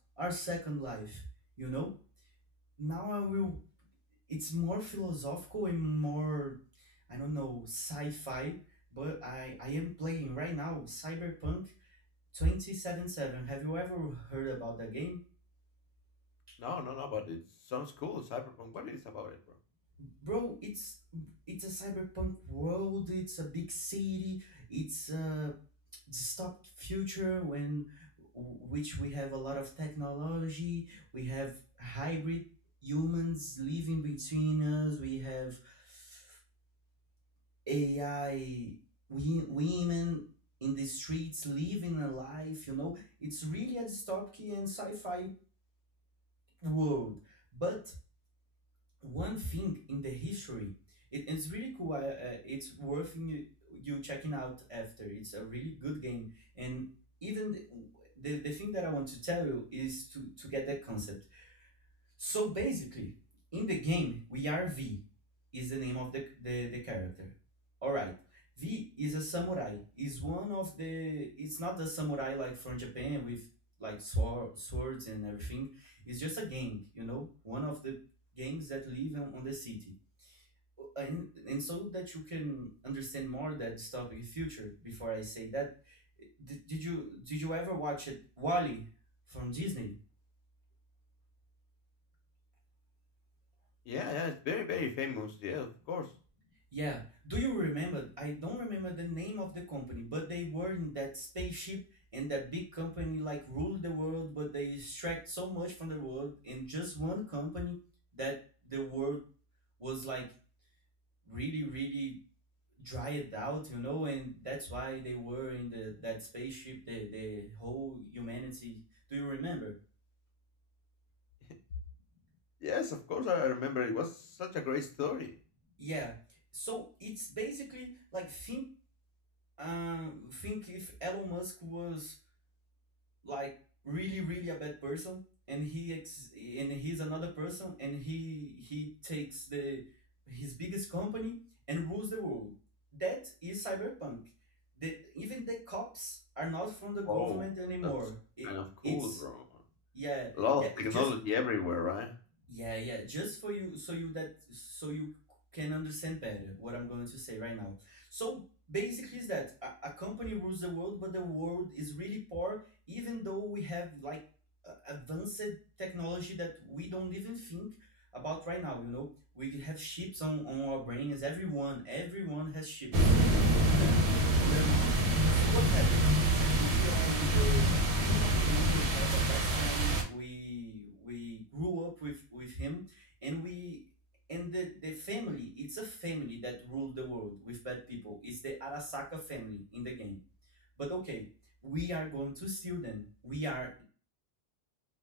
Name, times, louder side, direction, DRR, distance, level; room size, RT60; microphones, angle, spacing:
voice 1, 0.2-1.2 1.6-1.9 2.8-3.6 4.3-6.5 7.1-8.6 8.9-11.6 12.3-15.2 16.5-16.6 20.0-25.5 26.1-26.5 26.8-28.1 28.3-31.5 31.8-32.4 32.8-36.4 37.7-38.7 39.1-40.2 40.6-45.3 46.6-47.1 47.5-47.9 49.0-50.7 51.1-56.2 56.5-56.8 57.2-61.5 62.2-63.1 63.5-65.0 65.5-67.3 67.8-68.1 68.6-73.4 73.8-78.0 78.3-79.8 80.3-80.4 80.8-88.8 89.3-89.9 96.7-101.8 102.1-107.8 108.1-108.4 108.6-109.2 109.8-110.3 111.3-112.2 112.8-118.8 119.1-119.7 125.8-126.1 126.5-128.7 129.6-132.1 133.2-133.5 133.8-135.2 135.5-139.8 140.3-141.4 141.7-142.5 143.0-144.2 144.8-148.5 148.8-149.2 149.9-150.3 150.6-151.1 152.5-155.1 155.5-158.4 158.7-162.6 162.9-164.2 164.6-167.7 168.1-169.1 169.3-173.1 173.7-175.0 175.3-176.1 176.5-183.8 184.3-190.2 190.8-191.2 191.6-193.8, equal, 35° right, -2 dB, 0.8 m, -37 dB
voice 2, 16.6-17.4 17.7-19.4 93.9-96.1 122.6-125.3 147.1-147.4 147.8-147.9 148.4-149.4 150.4-152.1, left 6 dB, 80° left, 5 dB, 0.9 m, -35 dB
Loudest Thunderclap ever, 172.9-180.0, right 1 dB, 85° right, 1.0 m, -26 dB
2.3 x 2.0 x 3.2 m, 0.36 s
omnidirectional pair, 1.1 m